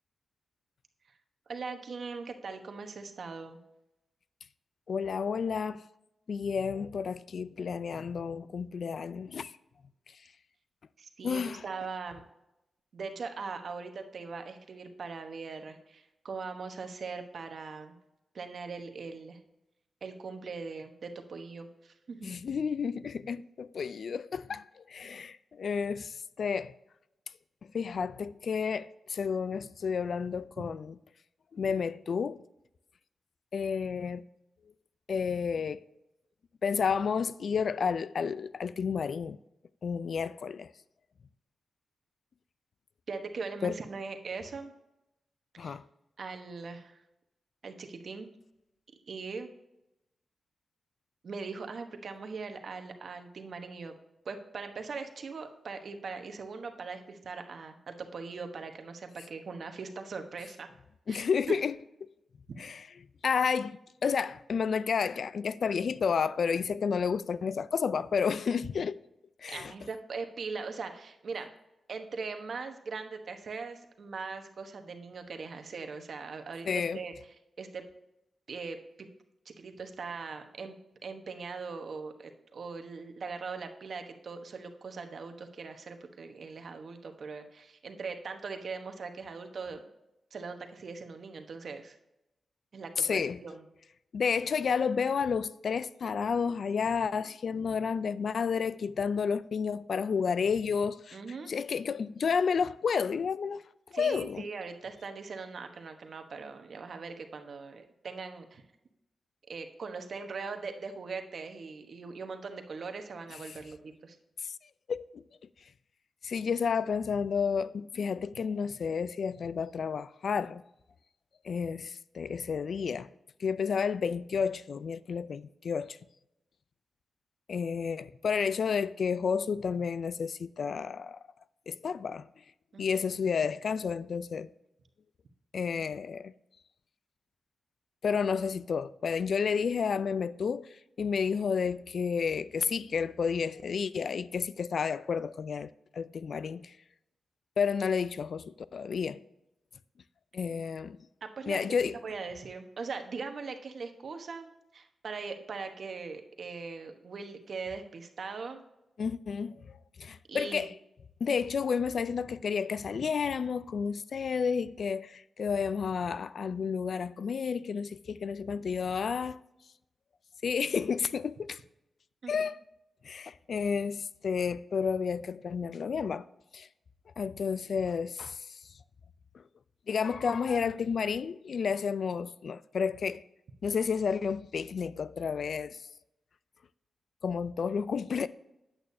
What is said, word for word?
Hola Kim, ¿qué tal? ¿Cómo has estado? Hola, hola, bien por aquí planeando un cumpleaños. Sí, yo estaba, de hecho, a- ahorita te iba a escribir para ver cómo vamos a hacer para planear el, el, el cumple de, de tu pollillo. Apellido. Este, fíjate que según estoy hablando con Memetú, eh, eh, pensábamos ir al, al, al Tin Marín un miércoles, Fíjate que yo le pero, mencioné eso ajá, al, al chiquitín y me dijo, ay, ¿por qué vamos a ir al, al, al Team Marín? Y yo, pues para empezar es chivo para, y, para, y segundo para despistar a, a tu pollillo para que no sepa que es una fiesta sorpresa. Ay, o sea, Manuel ya, ya, ya está viejito, va, pero dice que no le gustan esas cosas, va, pero Ah, esa es pila, o sea, mira, entre más grande te haces, más cosas de niño querés hacer, o sea, a- ahorita este, eh, este eh, pi- chiquitito está em- empeñado o, eh, o le ha agarrado la pila de que todo, solo cosas de adultos quiere hacer porque él es adulto, pero entre tanto que quiere demostrar que es adulto, se le nota que sigue siendo un niño, entonces es la sí. contradicción. De hecho, ya los veo a los tres tarados allá haciendo grandes madres, quitando a los niños para jugar ellos. Ujú. Sí, es que yo, yo ya me los puedo, yo ya me los Sí, sí, puedo. ahorita están diciendo no, que no, que no, pero ya vas a ver que cuando eh, tengan eh, con los ten rodeados de, de juguetes y, y un y un montón de colores se van a volver loquitos. Sí, yo estaba pensando, fíjate que no sé si acá él va a trabajar este, ese día, porque yo pensaba el veintiocho, miércoles veintiocho, eh, por el hecho de que Josu también necesita estar, va, y ese Ujú. es su día de descanso, entonces, eh, pero no sé si todos pueden. Yo le dije a Memetú y me dijo de que, que sí, que él podía ese día y que sí que estaba de acuerdo con ir al, al Team Marín, pero no le he dicho a Josu todavía. Eh, Ah, pues le, mira, yo, le voy a decir. O sea, digámosle que es la excusa para, para que eh, Will quede despistado ujú. y Porque de hecho, Will me está diciendo que quería que saliéramos con ustedes y que, que vayamos a, a algún lugar a comer y que no sé qué, que no sé cuánto. Y yo, ah, sí. Sí. Este, pero había que planearlo bien, va. Entonces, digamos que vamos a ir al Tic Marín y le hacemos, no, pero es que no sé si hacerle un picnic otra vez, como en todos los cumpleaños.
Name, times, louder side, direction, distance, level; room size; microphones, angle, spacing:
voice 1, 1.5-3.6 11.0-12.2 12.9-17.9 18.3-19.4 20.0-22.3 30.6-30.7 43.1-44.7 45.5-45.8 46.2-47.0 47.6-48.3 49.1-49.5 51.2-53.9 54.2-60.7 61.1-61.3 62.5-62.6 69.5-71.5 71.9-77.1 77.6-77.8 78.5-79.1 79.4-80.7 81.0-89.9 90.3-92.0 92.7-93.6 101.1-101.5 103.9-108.6 109.5-114.2 132.7-133.0 151.2-151.7 152.0-158.6 160.3-160.7 172.2-172.4, right 4 dB, 65° right, 1.0 m, -40 dB
voice 2, 4.9-5.8 6.3-9.5 11.2-11.6 22.2-26.7 27.7-31.0 31.5-32.4 33.5-34.2 35.1-35.9 36.6-39.4 39.8-40.7 43.6-43.8 45.6-45.8 61.1-61.7 62.6-62.8 63.2-69.0 69.4-69.7 76.7-77.0 93.0-93.4 94.1-101.2 101.5-103.6 103.9-104.4 114.4-114.6 114.9-115.2 116.2-120.6 121.4-123.1 123.4-126.0 127.5-131.2 131.7-132.3 132.8-134.5 135.5-136.3 138.0-146.7 147.6-149.2 150.3-151.0 151.5-152.0 159.0-159.7 160.0-160.8 161.2-169.4 170.4-171.6 172.3-172.6 173.0-176.3 176.5-176.7 177.2-178.6 179.3-179.4 179.9-183.2 183.6-185.8 187.2-188.3, left 6 dB, 70° left, 0.3 m, -31 dB
8.8 x 8.3 x 2.7 m
cardioid pair, 65°, 0 cm